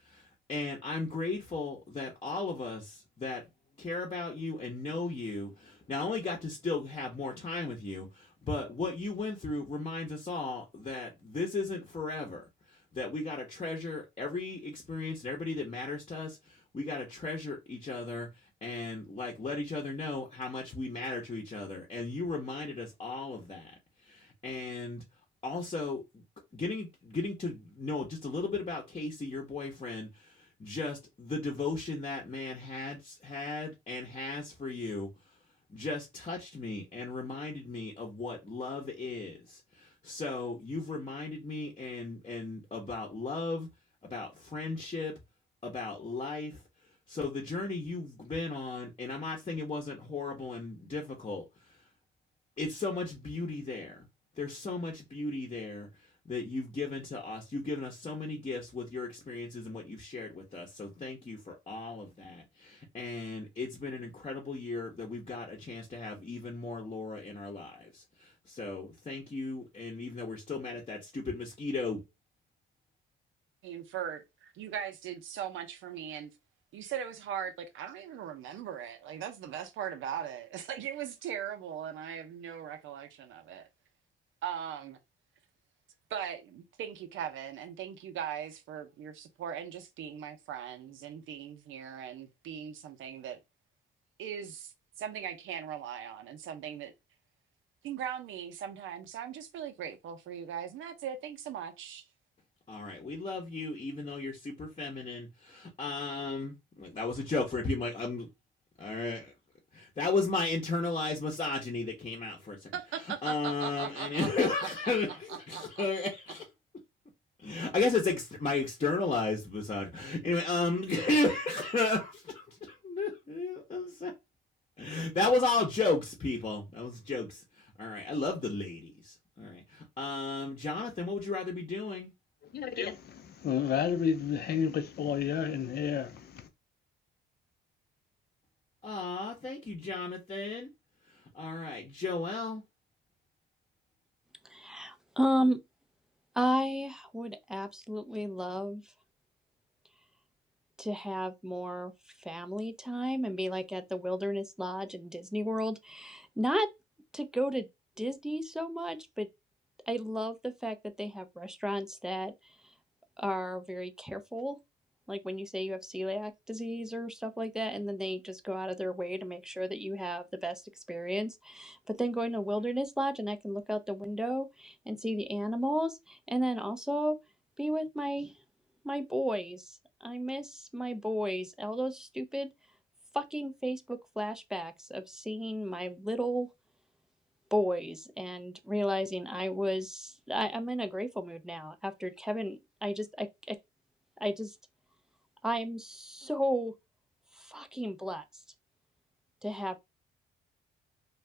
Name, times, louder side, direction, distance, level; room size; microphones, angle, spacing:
voice 1, 0.1-3.4 3.8-12.4 12.9-18.3 18.6-23.7 24.0-25.0 25.4-26.2 26.5-35.1 35.7-43.7 44.0-45.1 45.6-46.6 47.1-51.4 52.6-54.1 54.4-55.9 56.3-72.0 102.7-108.2 108.8-109.2 110.0-112.7 113.2-116.4 117.4-124.1 124.8-132.1 138.8-140.7 141.3-142.6, left 3 dB, 30° left, 0.8 m, -35 dB
voice 2, 73.6-76.3 76.7-83.7 84.4-85.0 86.1-93.4 94.2-94.7 95.0-96.9 97.8-102.0 112.7-114.7 115.3-115.9, right 9 dB, 80° right, 0.7 m, -39 dB
voice 3, 132.5-136.5, left 8 dB, 55° left, 0.5 m, -31 dB
voice 4, 144.5-145.6 146.4-148.8 150.8-151.9 152.2-156.7 157.1-157.7 158.0-159.3 159.9-162.3 163.2-164.6 165.1-170.6 170.9-177.2 177.6-178.3 178.8-179.8 180.0-182.5 183.1-186.5 187.5-193.6 194.2-194.5 195.4-196.7 197.4-198.2 199.4-199.8, equal, 5° right, 0.4 m, -33 dB
2.6 x 2.3 x 3.3 m
cardioid pair, 90°, 20 cm